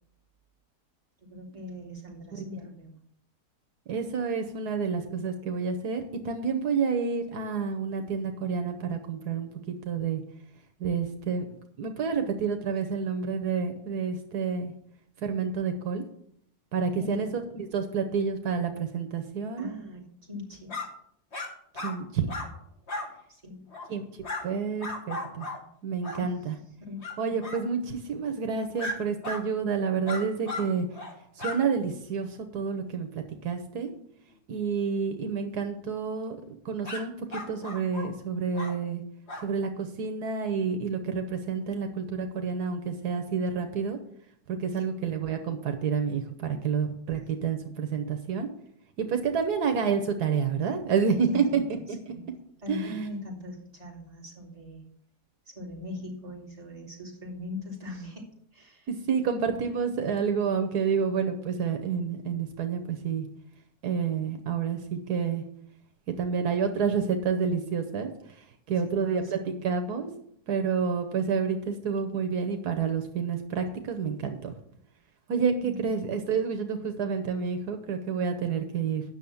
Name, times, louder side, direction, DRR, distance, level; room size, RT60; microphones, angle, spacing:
voice 1, 1.2-3.0 17.0-17.3 19.6-20.8 23.3-23.6 26.2-26.5 26.8-27.0 44.7-44.8 51.3-52.2 52.6-54.9 55.5-58.9 59.4-59.6 68.8-69.5 75.6-75.9, left 2 dB, 25° right, -4 dB, 2.7 m, -41 dB
voice 2, 3.9-9.5 9.8-10.2 10.8-14.7 15.2-16.0 16.7-17.3 17.5-19.7 21.8-22.3 23.9-24.1 24.4-25.5 25.8-26.5 27.2-30.9 31.4-33.9 34.5-36.4 36.6-37.2 37.5-39.0 39.4-44.0 44.5-48.5 49.0-51.4 51.9-52.1 52.7-52.9 58.9-63.3 63.8-65.4 66.2-68.1 68.7-70.1 70.5-74.5 75.3-79.0, right 6 dB, 80° right, 7 dB, 1.5 m, -29 dB
sound 1, 20.7-20.9 21.3-21.5 21.7-21.9 22.3-22.5 22.9-23.1 23.7-23.9 24.2-24.4 24.8-25.6 26.0-26.2 27.0-27.1 27.4-27.6 28.8-29.0 29.2-29.4 30.0-30.7 30.9-31.1 31.4-31.6 36.8-37.0 37.3-38.1 38.5-38.7 39.3-39.4, left 2 dB, 45° left, 2.0 m, -35 dB
9.2 x 6.2 x 7.0 m, 0.69 s
omnidirectional pair, 1.7 m